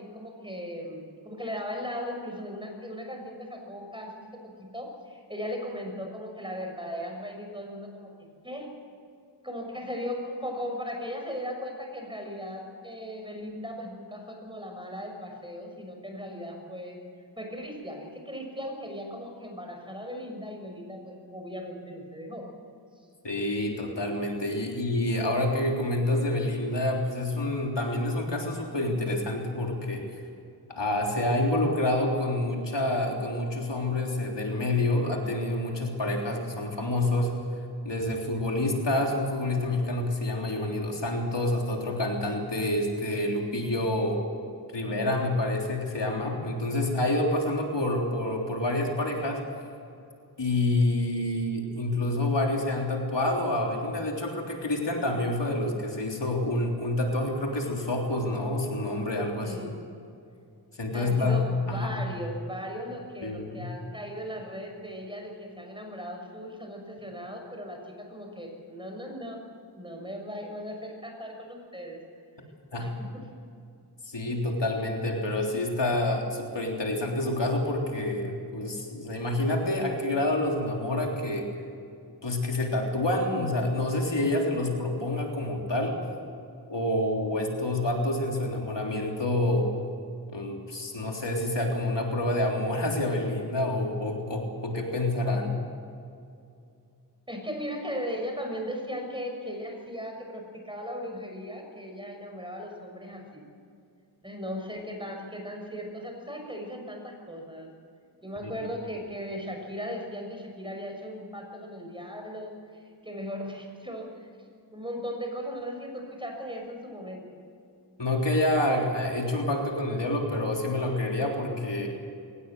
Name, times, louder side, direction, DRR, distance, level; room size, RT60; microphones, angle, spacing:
voice 1, 0.0-8.1 8.4-8.7 9.4-17.0 17.4-22.5 59.4-59.8 60.9-69.4 69.7-72.0 72.8-73.3 97.3-103.4 104.2-107.7 108.2-114.3 114.7-117.2, equal, 10° right, 2 dB, 6.5 m, -37 dB
voice 2, 23.2-30.0 30.7-37.4 37.9-44.2 44.7-49.4 50.4-59.6 60.8-62.1 63.2-63.7 72.7-72.9 74.0-81.5 82.2-86.0 86.7-89.7 90.3-95.6 118.0-121.9, left 1 dB, 80° left, 0 dB, 3.6 m, -28 dB
23.0 x 19.5 x 7.8 m, 2.4 s
wide cardioid pair, 55°, 42 cm